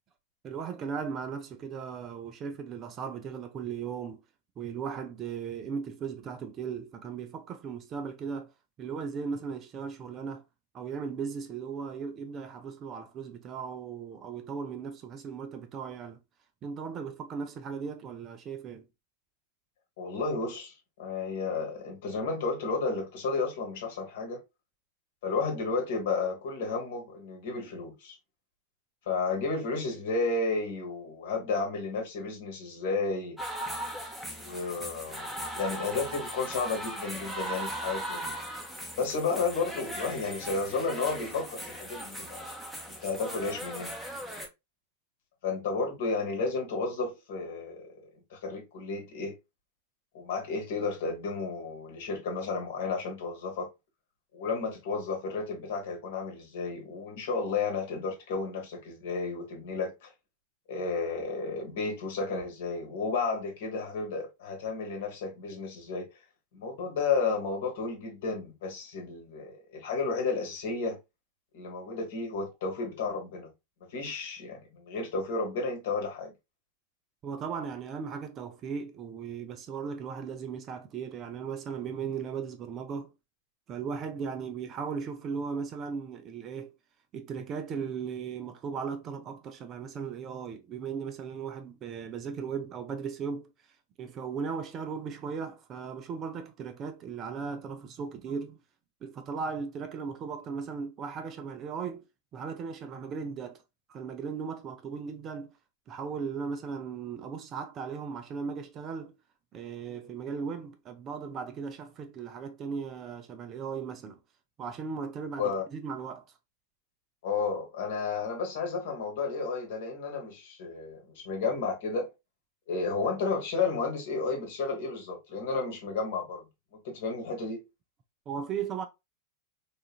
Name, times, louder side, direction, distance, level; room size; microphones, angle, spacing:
voice 1, 0.4-4.2 4.6-8.5 8.8-10.4 10.7-16.2 16.6-18.8 77.2-83.1 83.7-86.7 87.1-93.5 94.0-98.6 99.0-102.0 102.3-103.6 103.9-105.5 105.9-109.2 109.5-114.2 114.6-116.2 128.3-128.9, right 6 dB, 30° right, 0.5 m, -37 dB
voice 2, 20.0-24.4 25.2-28.2 29.1-33.4 34.2-38.4 39.0-42.5 42.9-43.9 45.4-49.4 50.1-53.7 54.3-60.1 60.7-66.1 66.5-71.0 71.5-73.5 73.9-76.3 115.4-115.6 117.2-122.1 122.7-126.4 126.7-127.6, left 4 dB, 55° left, 1.1 m, -32 dB
sound 1, 33.4-44.5, right 1 dB, ahead, 0.7 m, -38 dB
3.7 x 2.5 x 2.3 m
figure-of-eight pair, 90°, 0 cm